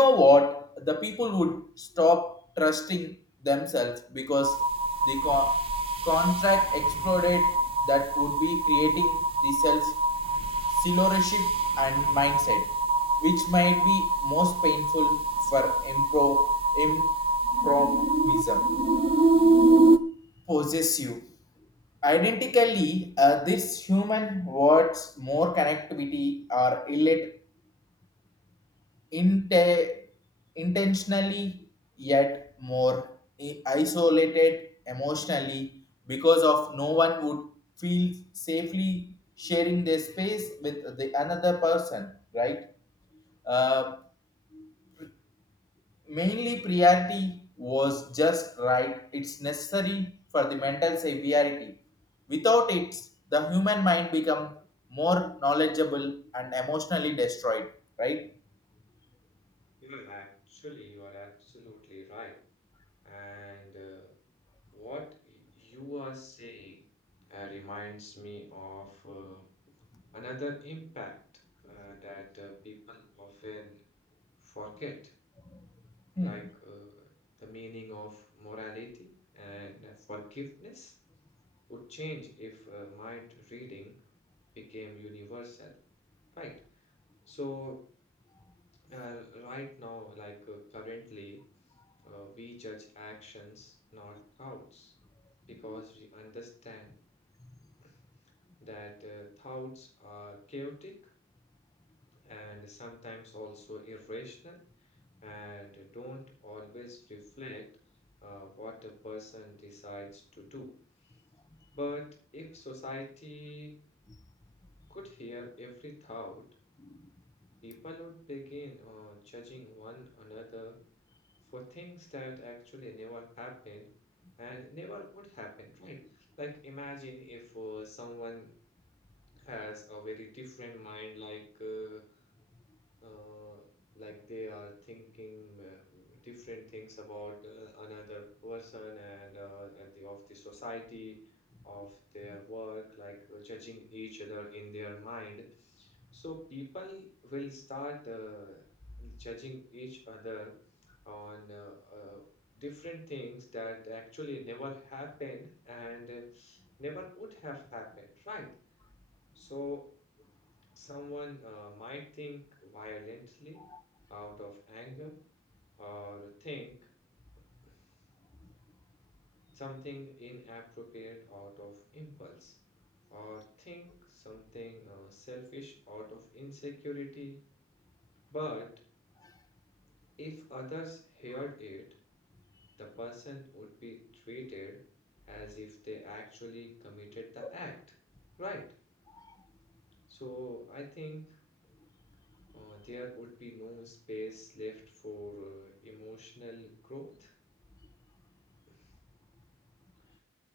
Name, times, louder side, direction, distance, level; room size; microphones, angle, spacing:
voice 1, 0.0-3.2 3.4-4.6 5.1-5.7 6.0-7.6 7.8-9.9 10.8-12.7 13.2-17.1 17.6-18.7 20.5-21.3 22.0-27.4 29.1-30.0 30.6-31.6 32.0-35.8 36.1-37.5 37.8-42.7 43.4-44.0 44.5-44.7 45.0-45.1 46.1-51.7 52.3-53.0 53.3-54.6 54.9-57.7 58.0-58.3 76.2-76.4 116.8-116.9, left 2 dB, 20° left, 0.5 m, -26 dB
sound 1, 4.4-20.0, right 2 dB, 25° right, 0.6 m, -24 dB
voice 2, 59.8-62.4 63.0-64.1 64.7-66.8 67.3-69.5 70.1-71.1 71.6-73.8 74.4-75.1 76.2-76.9 77.4-80.9 81.7-84.0 84.5-85.8 86.3-86.6 87.3-87.8 88.8-91.4 92.0-94.9 95.5-96.9 97.8-97.9 98.6-101.1 102.2-104.6 105.2-107.7 108.2-110.7 111.7-112.1 112.3-113.7 114.9-116.5 117.6-120.8 121.5-123.9 124.4-128.5 129.4-132.0 133.0-133.7 133.9-141.2 141.6-148.6 149.0-150.5 151.1-152.3 152.5-158.5 159.3-159.9 160.8-163.6 164.1-165.1 165.8-166.8 169.5-172.6 173.1-177.4 178.3-178.7 180.2-181.9 182.8-184.8 185.3-187.8 188.4-188.7 190.1-191.4 192.5-197.3 198.7-198.8, left 1 dB, 35° left, 4.2 m, -45 dB
12.0 x 9.9 x 5.3 m
head